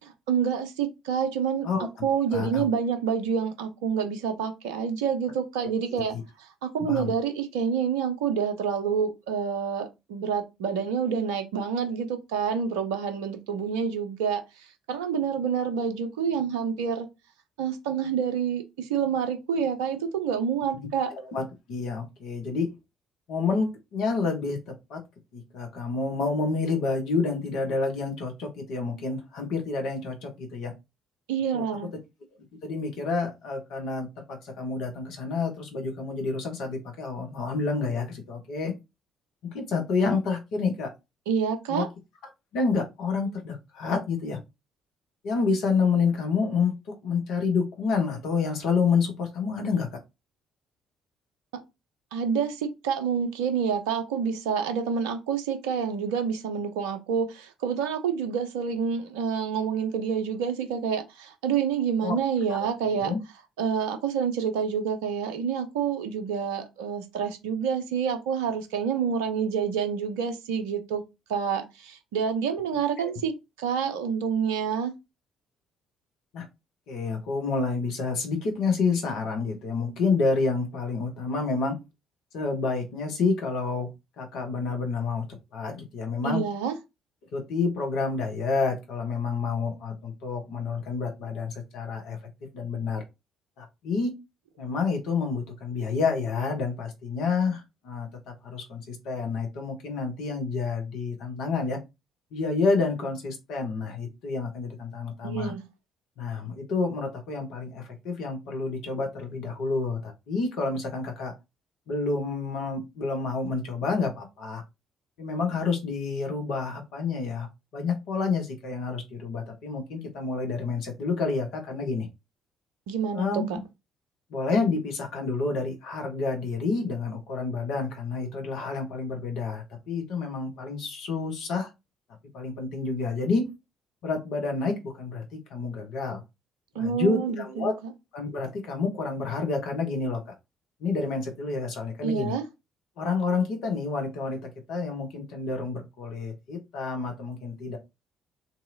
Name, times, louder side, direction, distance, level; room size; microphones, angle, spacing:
voice 1, 0.3-1.7 2.0-14.4 14.9-17.1 17.6-21.1 31.3-31.9 41.3-41.9 52.1-63.1 63.6-71.0 71.3-73.3 73.6-74.9 86.2-86.8 105.2-105.6 122.9-123.4 136.7-137.9 142.0-142.4, right 7 dB, 70° right, 0.4 m, -28 dB
voice 2, 2.3-2.7 5.6-5.7 6.1-6.2 6.8-7.1 21.2-22.7 23.3-25.0 25.3-30.7 31.5-31.6 32.6-38.7 39.4-40.9 41.7-41.9 42.5-44.4 45.2-50.0 62.0-62.1 62.5-62.6 63.0-63.2 73.0-73.1 76.3-76.5 76.9-81.8 82.3-83.9 84.2-85.2 85.5-86.4 87.3-92.2 92.5-93.0 93.6-94.1 94.6-101.8 102.3-105.5 106.2-111.3 111.9-114.6 115.2-117.5 117.7-122.1 123.1-123.4 124.3-131.7 132.3-133.5 134.0-135.2 135.5-136.2 136.8-137.7 138.1-140.2 140.8-142.3 143.0-147.8, left 4 dB, 60° left, 0.8 m, -29 dB
2.7 x 2.7 x 2.6 m
figure-of-eight pair, 45°, 0 cm